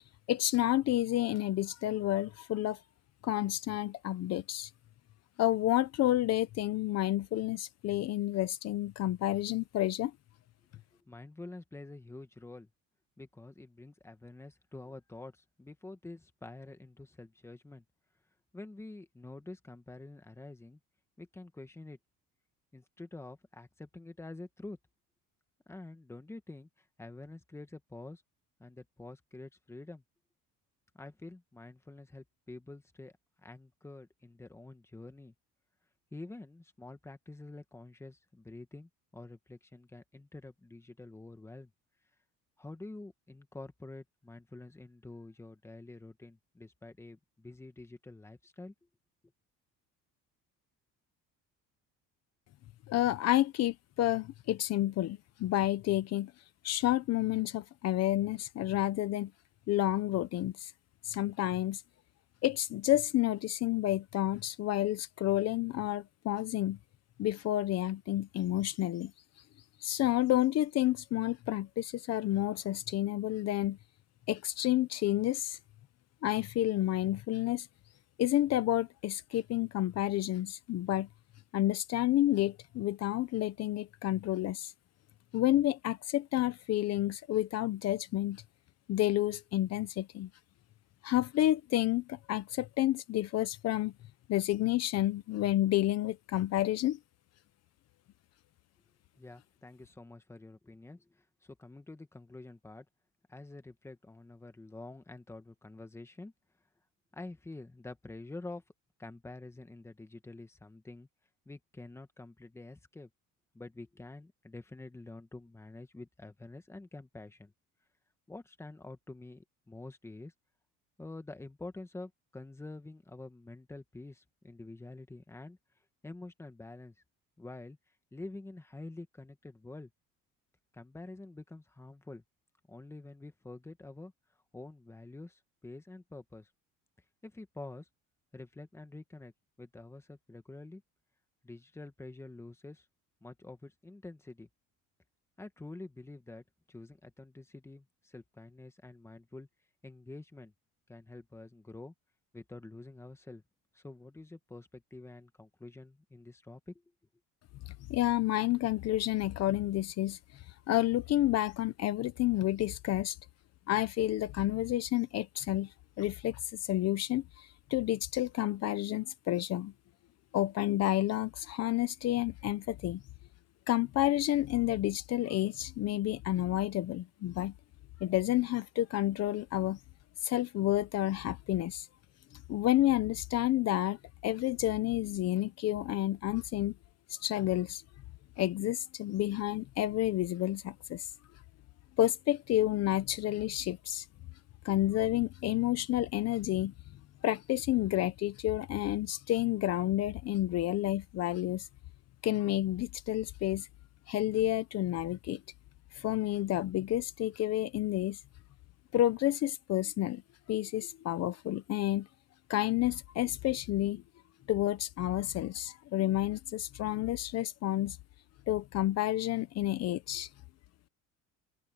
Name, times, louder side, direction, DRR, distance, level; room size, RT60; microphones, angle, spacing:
voice 1, 0.3-2.8 3.2-4.7 5.4-10.1 52.9-56.3 56.6-59.3 59.7-60.7 61.0-61.8 62.4-66.8 67.2-69.1 69.8-73.8 74.3-75.6 76.2-77.7 78.2-81.1 81.5-84.7 85.3-88.4 88.9-90.3 91.0-93.9 94.3-97.0 157.7-160.4 160.7-163.2 163.7-169.7 170.3-173.0 173.7-177.5 178.0-179.8 180.2-181.9 182.5-186.7 187.1-187.8 188.4-191.1 192.0-194.1 194.6-196.7 197.2-201.7 202.2-203.7 204.1-205.4 205.9-208.2 208.9-210.2 210.5-212.1 212.5-214.0 214.5-218.0 218.5-220.3, left 14 dB, 50° left, 1.0 m, -30 dB
voice 2, 11.1-12.7 13.2-17.8 18.5-20.8 21.2-22.0 22.7-24.8 25.7-28.2 28.6-30.0 30.9-33.1 33.4-35.3 36.1-41.7 42.6-48.7 99.2-102.8 103.3-106.3 107.1-108.6 109.0-111.1 111.4-113.1 113.5-117.5 118.3-120.3 121.0-125.6 126.0-126.9 127.4-127.8 128.1-129.9 130.7-132.2 132.7-134.1 134.5-136.5 137.2-137.9 138.3-139.3 139.6-140.8 141.4-142.9 143.2-144.5 145.4-149.5 149.8-150.5 150.9-151.9 152.3-153.4 153.7-156.8, left 2 dB, 10° left, 1.6 m, -48 dB
open air
cardioid pair, 150°, 32 cm